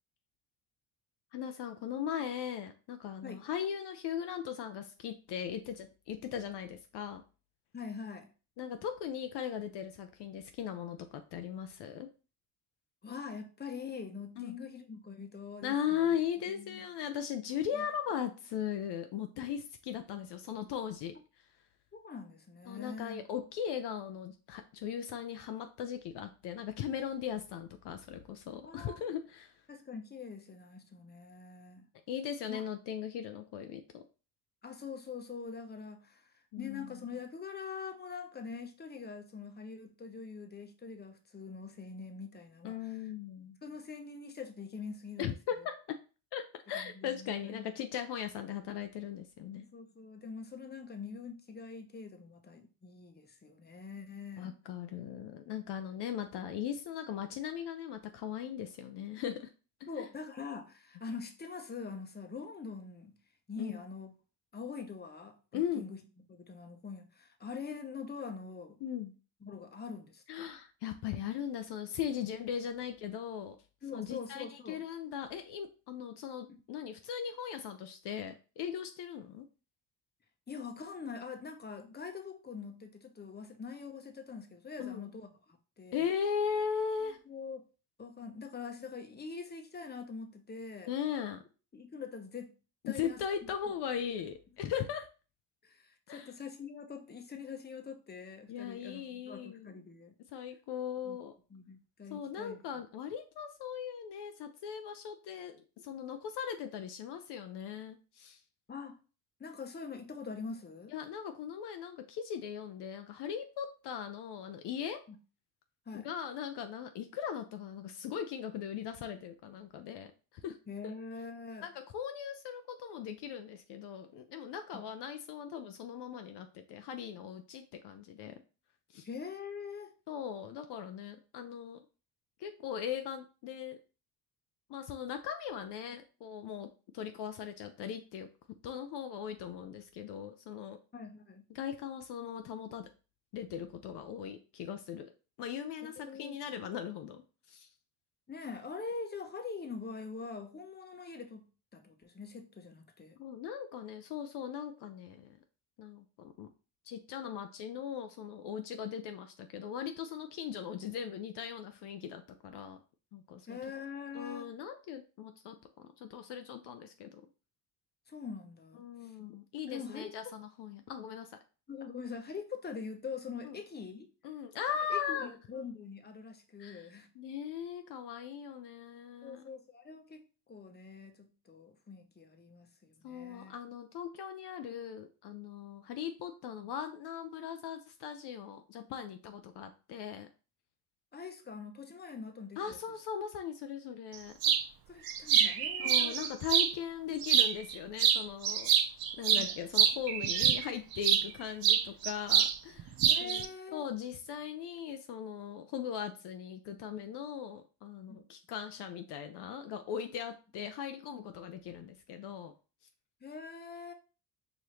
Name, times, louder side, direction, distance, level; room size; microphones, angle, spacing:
voice 1, 1.3-7.2 8.6-12.1 14.4-14.5 15.6-21.1 22.7-29.6 32.1-34.0 36.5-37.0 42.6-43.6 45.2-46.0 46.3-49.7 54.4-59.5 63.6-63.7 65.5-65.9 68.8-69.1 70.3-73.6 73.9-79.4 84.8-85.1 85.9-87.2 90.9-91.4 92.8-95.1 96.1-96.3 98.5-99.7 100.3-101.3 102.1-108.4 110.9-115.0 115.9-120.1 120.4-120.6 121.6-128.3 128.9-129.1 130.1-131.8 132.4-133.8 134.7-136.7 136.9-138.3 138.6-140.8 141.5-142.9 143.3-145.1 145.4-147.2 147.5-147.7 153.2-155.4 155.8-156.5 156.9-162.8 163.1-163.6 164.1-167.2 168.8-171.4 173.4-173.6 174.2-175.3 176.6-176.9 177.2-179.5 183.0-190.3 192.6-194.4 195.8-198.7 199.2-203.5 203.7-212.5, left 8 dB, 60° left, 0.6 m, -39 dB
voice 2, 7.7-8.3 13.0-16.1 16.5-16.8 17.7-17.9 21.9-23.2 28.6-29.0 29.7-31.8 32.5-32.6 34.6-43.0 43.6-45.3 46.7-47.7 49.5-54.6 59.9-63.1 63.5-64.1 64.5-66.0 66.3-68.8 69.4-70.4 73.8-74.8 80.5-86.1 87.0-87.6 88.0-90.9 91.7-92.5 92.9-93.2 93.6-93.7 95.6-100.1 101.0-101.2 101.5-102.6 108.7-109.0 109.4-110.9 115.1-115.2 115.9-116.1 120.7-121.7 129.0-129.9 140.9-141.5 145.8-146.4 148.3-151.5 151.7-153.2 163.5-164.5 168.1-169.1 169.7-170.3 171.7-174.1 174.8-177.1 179.2-183.6 191.1-192.8 194.4-194.6 194.9-196.3 199.4-199.6 203.0-203.9 208.1-208.2 213.2-213.9, left 5 dB, 20° left, 0.8 m, -44 dB
sound 1, 194.4-194.6 195.1-196.7 197.2-197.7 198.0-201.3 201.6-202.5 202.8-203.5, right 8 dB, 50° right, 0.6 m, -26 dB
4.9 x 2.7 x 3.1 m
supercardioid pair, 60°, 46 cm